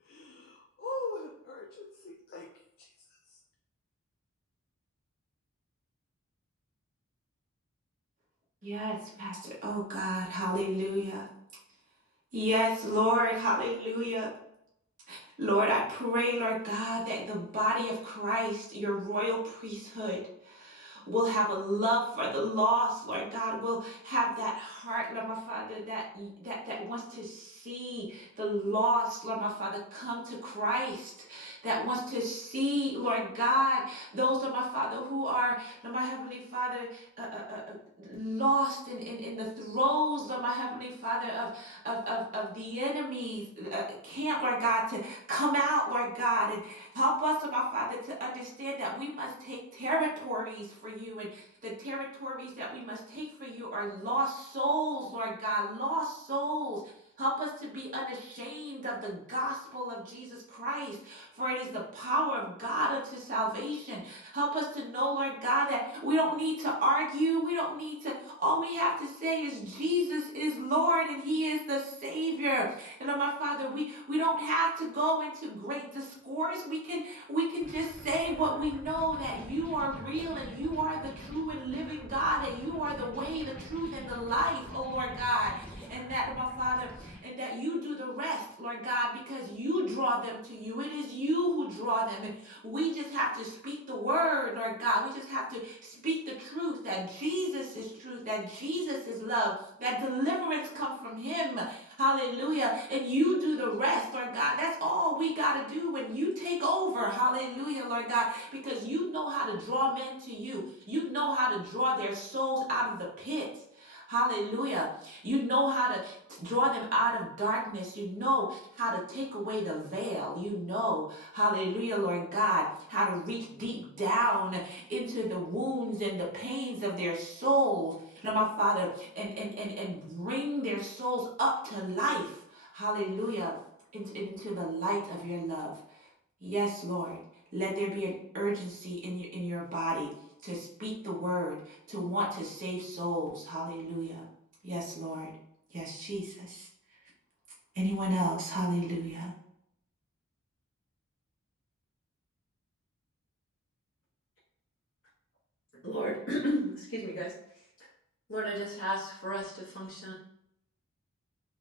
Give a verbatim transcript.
Oh, what an urgency. Thank you, Jesus. Yes, Pastor. Oh, God. Hallelujah. Yes, Lord. Hallelujah. Lord, I pray, Lord God, that the body of Christ, your royal priesthood, will have a love for the lost, Lord God, will have that heart, Lord my Father, that, that, that wants to see the lost, Lord my Father, come to Christ, that wants to see, Lord God, those, Lord my Father, who are, Lord my Heavenly Father, uh, uh, uh, lost in, in, in the throes, Lord my Heavenly Father, of, of, of, of the enemy's uh, camp, Lord God, to come out, Lord God, and help us, Lord my Father, to understand that we must take territories for you, and the territories that we must take for you are lost souls, Lord God, lost souls. Help us to be unashamed of the gospel of Jesus Christ, for it is the power of God unto salvation. Help us to know, Lord God, that we don't need to argue. We don't need to, all we have to say is Jesus is Lord and he is the Savior. And oh my Father, we, we don't have to go into great discourse. We can, we can just say what we know, that you are real and you are the true and living God, and you are the way, the truth, and the life, oh Lord God. And that, oh my Father, and that you do the rest, Lord God, because you draw them to you. It is you who draw them. And we just have to speak the word, Lord God. We just have to speak the truth, that Jesus is truth, that Jesus is love, that deliverance comes from him. Hallelujah. And you do the rest, Lord God. That's all we got to do when you take over. Hallelujah, Lord God, because you know how to draw men to you. You know how to draw their souls out of the pit. Hallelujah. You know how to draw them out of darkness. You know how to take away the veil. You know, hallelujah, Lord God, how to reach deep down into the wounds and the pains of their souls, Lord my Father, and, and, and, and bring their souls up to life. Hallelujah. Into, into the light of your love. Yes, Lord. Let there be an urgency in your, in your body to speak the word, to want to save souls. Hallelujah. Yes, Lord. Yes, Jesus. Anyone else? Hallelujah. Lord, excuse me, guys. Lord, I just ask for us to function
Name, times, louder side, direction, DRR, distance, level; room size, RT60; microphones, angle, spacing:
voice 1, 0.0-2.5 2.8-2.9 3.2-3.4, left 2 dB, 45° left, 1 dB, 0.4 m, -40 dB
voice 2, 8.6-11.3 12.3-14.3 15.1-56.8 57.2-99.5 99.8-113.5 113.8-127.9 128.2-133.5 133.9-135.7 136.4-137.2 137.5-140.1 140.4-144.3 144.6-145.3 145.7-146.7 147.7-149.3, equal, 40° right, -5 dB, 0.9 m, -31 dB
sound 1, 77.6-87.2, equal, 5° left, 0.6 m, -47 dB
voice 3, 155.8-157.3 158.3-160.1, equal, 65° left, -9 dB, 1.2 m, -33 dB
3.7 x 3.1 x 2.4 m, 0.74 s
head